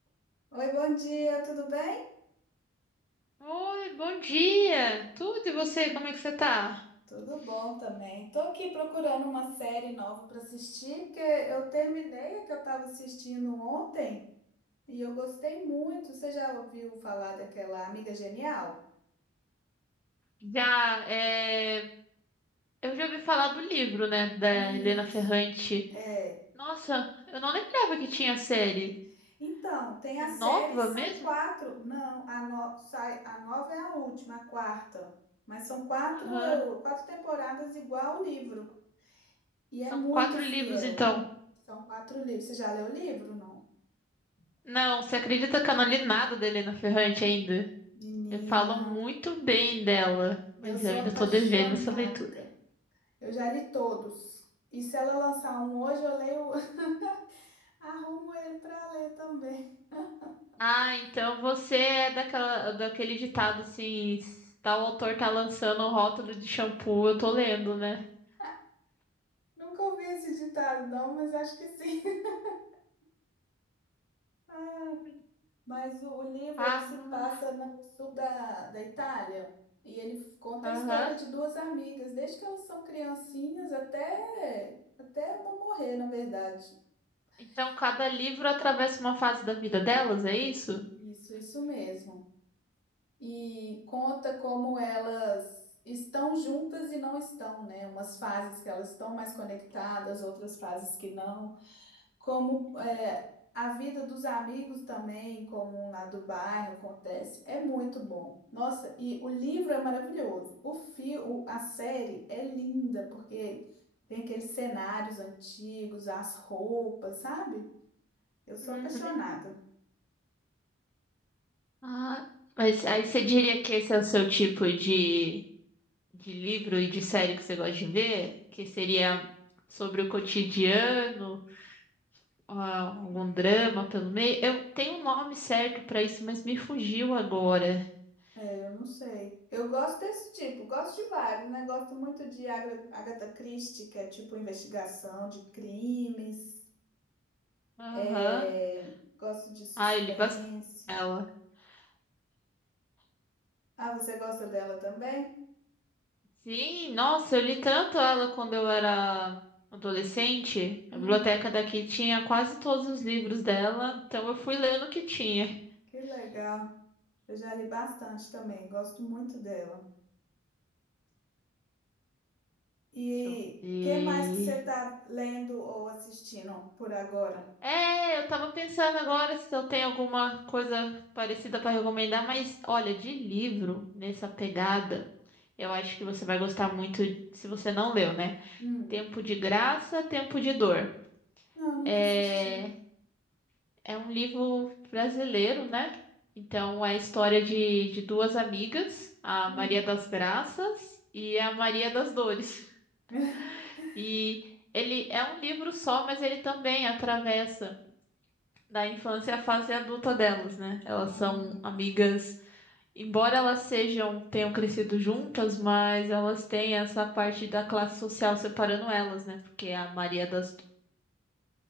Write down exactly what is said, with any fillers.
Oi, bom dia, tudo bem? Oi, bom dia! Tudo e você, como é que você tá? Tudo bom também. Tô aqui procurando uma série nova para assistir, porque eu terminei a que eu estava assistindo ontem e eu gostei muito. Você já ouviu falar daquela Amiga Genial? Já, é, eu já ouvi falar do livro, né, da Helena Isso. Ferrante. É. Nossa, eu não lembrava que tinha série. Então, tem a É série, nova são mesmo? quatro. Não, a, no... sai... a nova é a última, a quarta. Mas são Aham. quatro, quatro temporadas igual o livro. E é São muito quatro livros, fiel. então. São quatro livros. Você já leu o livro, não? Não, você acredita que eu não li nada da Helena Ferrante ainda? Eu falo Menina, muito bem dela, eu mas eu sou ainda tô devendo essa leitura. apaixonada. Eu já li todos. E se ela lançar um hoje, eu leio, arrumo ele para ler também. Ah, então você é daquela, daquele ditado assim, tal autor tá lançando um rótulo de shampoo, eu tô lendo, né? Nunca ouvi esse ditado, não, mas acho que sim. Ah, mas o, o livro ele se Ah, passa no sul da, da Itália e ele conta a história aham. de duas amigas, desde que elas são criancinhas até até vão morrer, na verdade. Então cada livro atravessa uma fase da vida delas, é isso? Isso, isso mesmo. E conta como elas estão juntas e não estão, né? Umas fases que elas estão mais conectadas, outras fases que não. Como é, a vida dos amigos também, como na do bairro acontece, é muito bom. Nossa, e o livro é maravilhoso. O filme, a série é linda, porque tem aqueles cenários antigos, as roupas, sabe? Eu sou Uhum. apaixonada. Ah, mas aí você diria que esse é o seu tipo de, de livro e de série que você gosta de ver? Que seria sobre o cotidiano, ah, algum drama pelo meio? Eu tenho um nome certo pra isso, mas me fugiu agora. É, eu não sei. Eu gosto desse tipo, gosto de vários, né? Gosto muito de Agra- Agatha Christie, que é tipo investigação de crimes. Aham. É, gosto de Ah, eu li bastante suspense. ela. Ah, você gosta dela também? Sim, nossa, eu li tanto ela quando eu era adolescente. A biblioteca Hum, daqui tinha quase todos os livros dela, então eu fui lendo o que tinha. que legal. Eu já li bastante também, gosto muito dela. Deixa eu E que mais que você ver. está lendo ou assistindo por agora? É, eu tava pensando agora se eu tenho alguma coisa parecida para recomendar, mas olha, de livro nessa pegada, eu acho que você vai gostar muito se você não leu, né? Hum, Tempo de Graça, Tempo de Dor. não, nunca assisti. É, é um livro brasileiro, né? Então é a história de, de duas amigas, a Maria Hum. das Graças e a Maria das Dores. E ele é um livro só, mas ele também atravessa da infância à fase adulta delas, né? Elas são Hum. amigas, embora elas sejam, tenham crescido juntas, mas elas têm essa parte da classe social separando elas, né? Porque a Maria das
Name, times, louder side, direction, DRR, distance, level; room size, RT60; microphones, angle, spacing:
voice 1, 0.5-2.0 7.1-14.2 14.9-18.7 24.5-25.4 25.9-26.3 29.4-35.1 35.5-38.6 39.7-41.0 41.7-43.6 47.9-49.0 50.6-52.5 53.2-54.4 54.7-59.6 59.9-60.3 68.4-68.5 69.6-72.5 74.5-75.0 75.7-79.5 79.8-80.2 80.4-84.8 85.1-86.7 87.3-87.6 90.7-92.2 93.2-95.4 95.8-103.2 103.5-113.6 114.1-117.6 118.5-119.6 138.3-146.4 147.9-148.9 149.2-150.8 153.8-155.3 160.9-161.3 165.9-166.7 167.3-169.8 172.9-173.5 173.8-177.4 188.6-188.9 191.5-192.6 199.5-199.8 203.1-203.4 203.8-204.1 211.1-211.6, right 1 dB, 55° left, -3 dB, 1.5 m, -36 dB
voice 2, 3.4-6.8 20.4-21.9 22.8-25.8 26.6-28.9 30.3-31.1 36.3-36.6 39.9-41.2 44.7-47.7 48.3-52.3 60.6-64.3 64.6-68.0 76.6-77.3 80.6-81.1 87.4-90.8 118.6-119.2 121.8-122.2 122.6-125.4 126.2-129.3 129.7-131.8 132.5-137.9 147.8-148.5 149.8-150.3 150.9-151.2 156.5-159.4 159.7-165.6 173.2-173.3 173.6-174.5 177.6-185.0 185.6-188.6 188.9-190.9 191.9-192.7 193.8-194.7 194.9-195.9 196.4-202.7 203.3-203.7 204.0-204.4 204.7-207.7 208.7-212.6 213.0-220.6, left 1 dB, 10° left, 3 dB, 0.3 m, -29 dB
5.5 x 3.3 x 2.7 m, 0.65 s
head